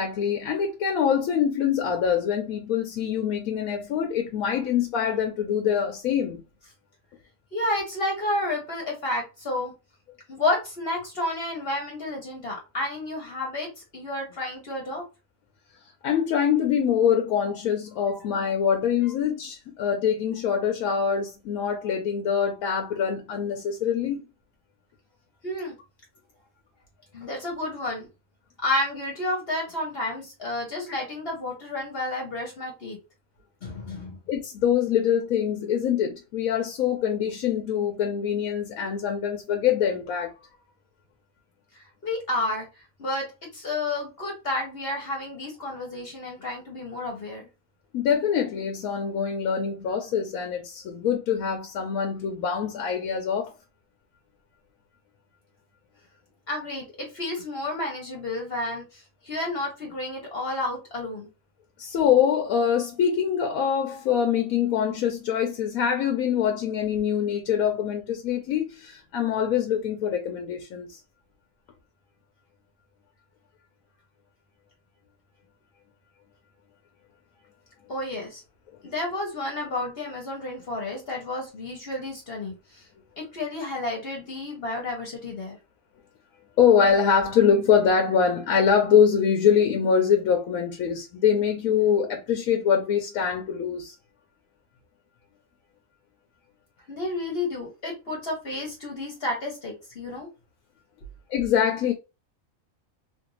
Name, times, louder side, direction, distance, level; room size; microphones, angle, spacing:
voice 1, 0.0-6.4 16.0-24.2 34.3-40.3 47.9-53.5 61.8-71.0 86.6-93.9 101.3-101.9, left 7 dB, 80° left, 1.1 m, -24 dB
voice 2, 7.5-9.7 10.3-15.0 18.1-18.2 25.4-25.8 27.1-28.1 28.6-33.0 33.6-34.2 41.7-42.7 43.0-43.3 43.5-47.5 56.5-61.3 77.9-78.4 78.8-82.9 83.2-85.6 96.9-100.3, left 2 dB, 50° left, 1.0 m, -31 dB
2.9 x 2.5 x 3.0 m
omnidirectional pair, 1.5 m